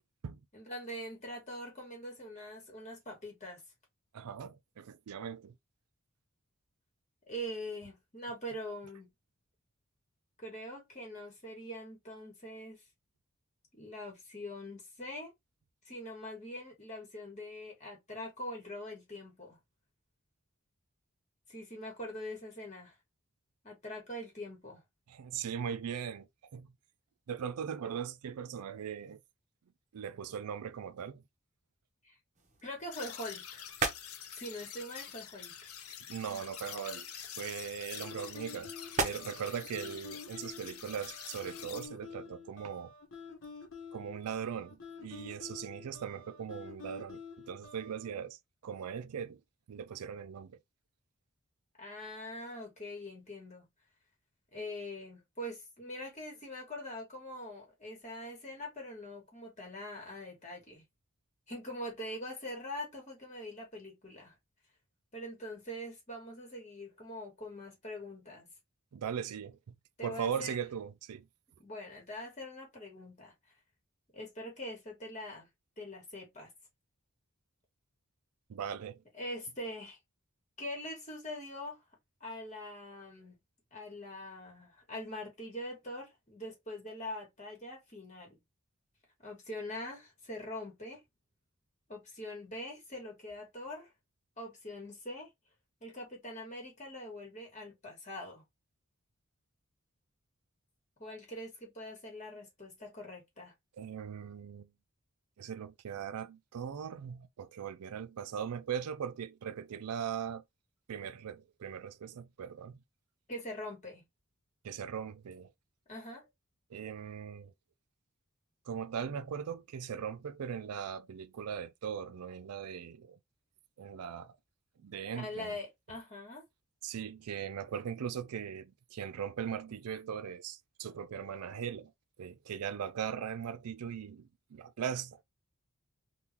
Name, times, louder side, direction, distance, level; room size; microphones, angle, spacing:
voice 1, 0.5-3.6 7.3-9.1 10.4-12.8 13.7-15.3 15.9-19.6 21.5-22.9 23.6-24.8 32.0-32.2 32.6-33.7 34.3-35.6 51.8-53.7 54.5-60.8 61.5-64.4 65.1-68.5 70.0-70.6 71.6-73.3 74.1-75.5 75.8-76.5 79.1-80.0 80.6-81.8 82.2-83.4 83.7-88.4 89.2-91.0 91.9-93.9 94.4-95.3 95.8-98.4 101.0-103.5 113.3-114.1 115.9-116.3 125.2-126.4, left 1 dB, 30° left, 1.6 m, -43 dB
voice 2, 4.1-5.5 25.1-26.7 27.3-29.2 29.9-31.2 36.1-37.1 37.4-42.9 43.9-49.4 49.7-50.6 68.9-69.7 70.0-71.3 78.5-79.0 103.8-104.7 105.4-110.4 110.9-112.8 114.6-115.5 116.7-117.5 118.7-123.2 123.8-124.4 124.8-125.6 126.8-131.9 132.2-135.2, right 7 dB, 90° right, 0.4 m, -39 dB
sound 1, 32.3-41.7, right 4 dB, 30° right, 0.9 m, -42 dB
sound 2, 32.9-41.9, left 9 dB, 75° left, 0.6 m, -47 dB
sound 3, 38.0-48.1, left 5 dB, 55° left, 1.1 m, -49 dB
3.7 x 2.4 x 2.8 m
head